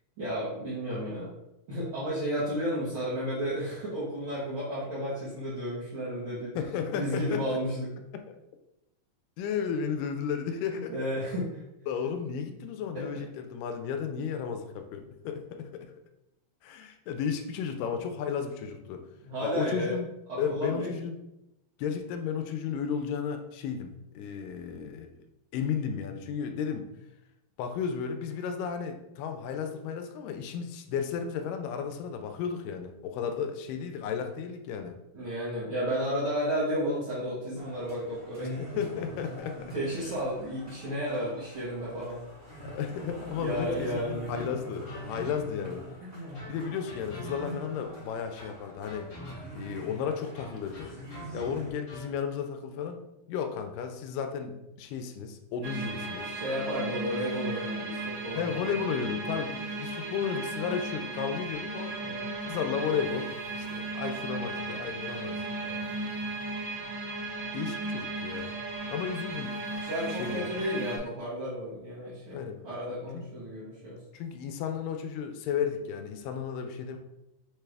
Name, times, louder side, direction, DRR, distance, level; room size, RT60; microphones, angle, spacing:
voice 1, 0.2-1.3 1.7-6.6 6.9-7.9 10.7-11.6 12.9-13.0 19.2-20.0 20.3-20.9 34.7-34.8 35.1-38.8 39.7-42.2 43.3-44.4 46.0-46.4 51.2-51.5 56.3-58.6 62.0-62.2 69.8-74.0, equal, 70° right, -10 dB, 1.2 m, -33 dB
voice 2, 6.6-7.6 8.3-8.4 9.4-10.9 11.9-15.9 16.6-19.0 19.4-20.1 20.4-21.2 21.8-25.2 25.5-26.9 27.6-35.0 38.6-40.1 42.6-45.8 46.5-49.1 49.5-50.9 51.3-53.0 53.3-56.3 58.3-61.9 62.4-66.2 67.5-68.5 68.9-69.6 70.2-70.4 72.3-72.6 73.1-73.2 74.1-77.0, left 7 dB, 80° left, 6 dB, 2.1 m, -34 dB
sound 1, 37.5-51.7, right 1 dB, 50° right, 0.9 m, -45 dB
sound 2, 44.3-45.8 46.3-47.8 48.3-49.7 50.3-52.2, equal, 50° left, 1.2 m, -48 dB
sound 3, 55.6-71.0, right 2 dB, 85° right, 1.4 m, -36 dB
5.9 x 2.3 x 3.3 m, 0.88 s
omnidirectional pair, 4.0 m